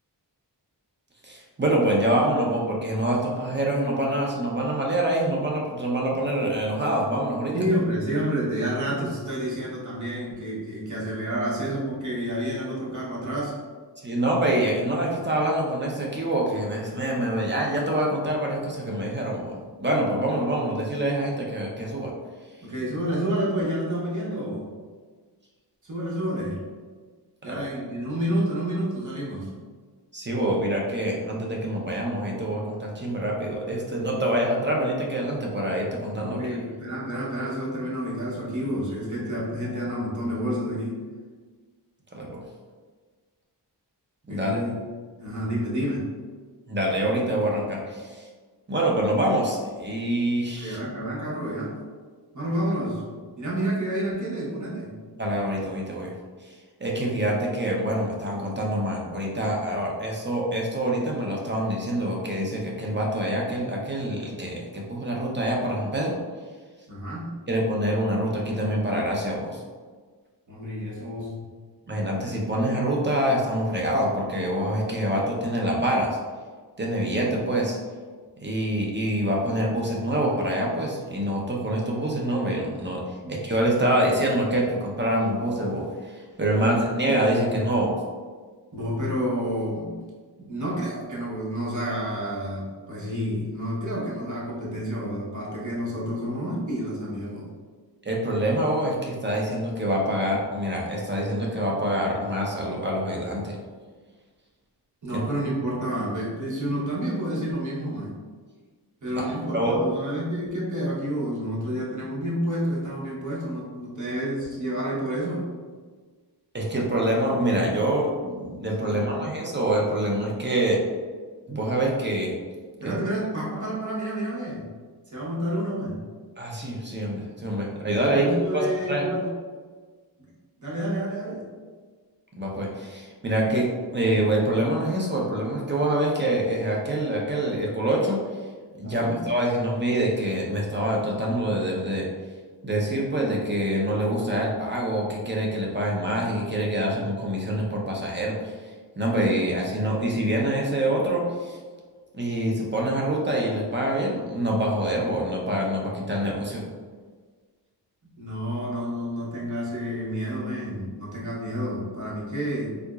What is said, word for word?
Bueno, pues ya vámonos, pues, porque no, estos pajeros nos van a, se nos van a malear ahí, nos van a, se nos van a poner enojados. Vámonos ahorita. Sí, hombre, sí, hombre, desde ya rato te estoy diciendo también que, que, que aceleraras eso porque ya viene el otro carro atrás. Sí, no, ve, no es que estaba hablando con este equipo que me, me- me- ya, ya te voy a contar varias cosas que me dijeron. Bo. Bueno, pues vámonos, vámonos, decirle a esa gente que, que suba. Ok, súbele, súbele, pues ya lo están viniendo. Súbele, súbele. Ya Ya. en, en un minuto, en un minuto salimos. Sí, vos, mira que antes de que nos vayamos, ahí te voy a contar chisme rápido. Este, no te vayas atrás, venite aquí adelante para irte contando Ok, bien. espera, espera, espera, solo termino mi caso aquí, vos. Es gente, gente anda un montón de bolsas aquí. Dale, pues. Dale, Ok, ajá, dime, dime. dale, ahorita voy a arrancar. Bueno, pues nos vamos. Y. Ok, arranca, arranca, bro, ya. Vámonos, vámonos. Mira, mira que ahí la quiere, ponele. Dale, ahorita, ahorita voy. Es que fíjate que, bueno, me estaban contando más. Ahorita, ah, eso, esto ahorita me lo estaban diciendo, que dice que aquel vato de allá, aquel, aquel que, que puso la ruta allá para San Pedro, Ajá. quiere poner una ruta aquí también para Gracia, vos. Hombre, y eso vos. Imagínate, si pones la ruta, estamos fregados, porque vos ves que el vato tiene las varas, tiene billetes, pues, y, y va a poner buses nuevos para allá, pues, y nosotros con estos buses, no, ve, no, es que yo le estaba diciendo que, que compráramos buses, vos, pero el man se niega, dice que no. Vos, pero no creo que nos, nos haga, pues sí, no creo que nos haga competencia, vos. Aparte que nosotros somos unos pilas también, vos. El problema, vos, es que está diciendo que va a pagar, mira, está diciendo que va a pagar más a, lo- a los ayudantes. No, pero no importa, ve- ve, si uno también puede decir lo mismo, man. Pero no Ah, importa, vos pero sabes qué, qué pedo aquí, vos. Nosotros ya tenemos bien puestos, estamos bien puestos, no, no te dejes llevar ahí por eso. es que el problema, mira, yo, el problema no es eso, el problema es que vos sabés que, que Espera, espera, para, para, para, mira, mira, ve. Se va a montar uno, man. ah, sí, sí, hombre, sí, hombre. Ayudar ahí, ¿qué pasa? Súbele, Trae. súbele. Dale, dale, dale, dale. Va, pues. Mira que eh, el problema no es eso, el problema es que vos sabés que eh, aquel, aquel, el colocho, ya me Ajá. estaba diciendo a mí de que me estaba tratando de, de- de- de decir, pues, de que no le gusta el pago, que quiere que le paguen más y que quiere quedarse con comisiones por pasajero. No, hombre, y así no. Y si viene ese otro y se pone en la ruta y les paga bien, nos va a joder, o nos va, nos va a quitar el negocio. No, no, no, no tengas eh, miedo, men. No tengas miedo. Para mí que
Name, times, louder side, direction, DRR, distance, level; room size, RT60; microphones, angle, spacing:
voice 1, 1.2-7.5 14.0-22.1 27.5-27.6 30.1-36.4 42.1-42.4 44.3-44.5 46.7-48.3 48.7-50.8 55.2-56.1 56.4-56.5 56.8-66.1 67.5-69.6 71.9-76.2 76.8-77.8 78.4-87.9 98.0-103.6 105.1-105.2 109.2-109.3 109.5-109.7 116.5-120.8 121.5-122.3 122.8-122.9 126.4-129.0 132.4-138.2 138.8-142.1 142.6-151.6 152.1-156.6, right 1 dB, 25° right, -2 dB, 0.6 m, -25 dB
voice 2, 7.5-13.6 22.6-24.7 25.8-26.6 27.4-29.5 36.2-41.0 44.3-44.8 45.2-46.1 50.6-51.8 52.3-53.0 53.4-54.9 66.9-67.4 70.5-71.5 83.2-83.4 86.5-86.7 87.4-87.5 88.7-90.0 90.4-97.5 105.0-108.1 109.0-115.5 118.8-119.3 122.8-124.6 125.1-126.0 127.6-127.7 128.1-129.3 130.6-131.4 138.8-139.2 158.2-162.7, equal, 45° right, -6 dB, 1.0 m, -29 dB
3.6 x 2.9 x 2.3 m, 1.5 s
wide cardioid pair, 95°, 42 cm